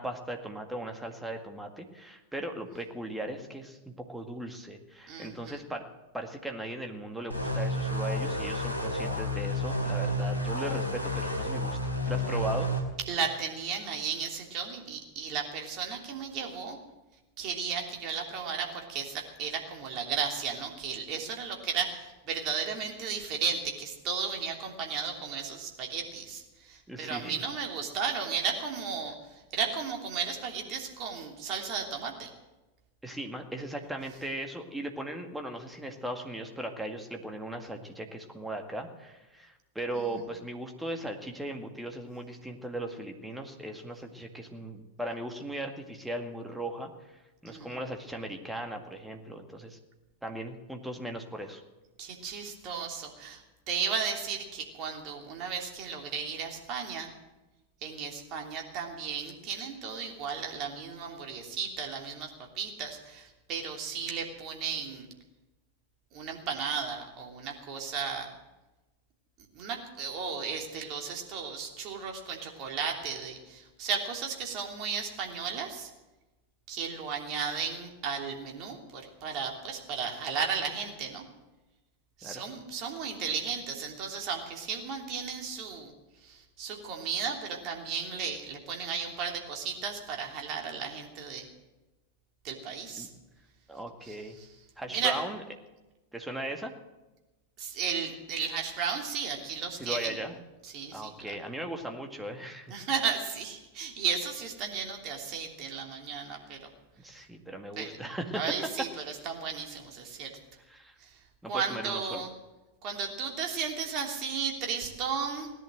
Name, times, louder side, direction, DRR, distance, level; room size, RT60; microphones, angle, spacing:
voice 1, 0.0-5.8 6.1-11.8 12.0-12.7 26.9-27.4 33.0-47.1 47.4-49.8 50.2-51.6 82.2-82.4 93.0-93.1 93.7-94.4 94.8-95.4 96.1-96.7 99.8-100.3 100.9-102.9 107.0-108.4 110.7-111.0 111.4-112.2, right 1 dB, 5° right, 4 dB, 1.9 m, -38 dB
voice 2, 5.1-5.6 13.1-16.8 17.4-29.1 29.5-32.3 40.0-40.2 47.4-47.8 52.0-53.4 53.7-57.1 57.8-65.1 66.1-68.3 69.5-75.9 76.7-81.2 82.2-85.9 86.2-91.5 92.4-93.1 94.0-94.5 94.9-95.2 97.6-100.2 100.6-101.3 102.7-106.7 107.8-107.9 108.3-108.9 109.2-110.3 111.0-111.2 111.5-112.3 112.8-115.5, right 6 dB, 40° right, 2 dB, 3.1 m, -34 dB
sound 1, 7.3-12.8, left 1 dB, 90° right, 2.3 m, -30 dB
17.5 x 11.0 x 7.7 m, 1.1 s
figure-of-eight pair, 90°, 0 cm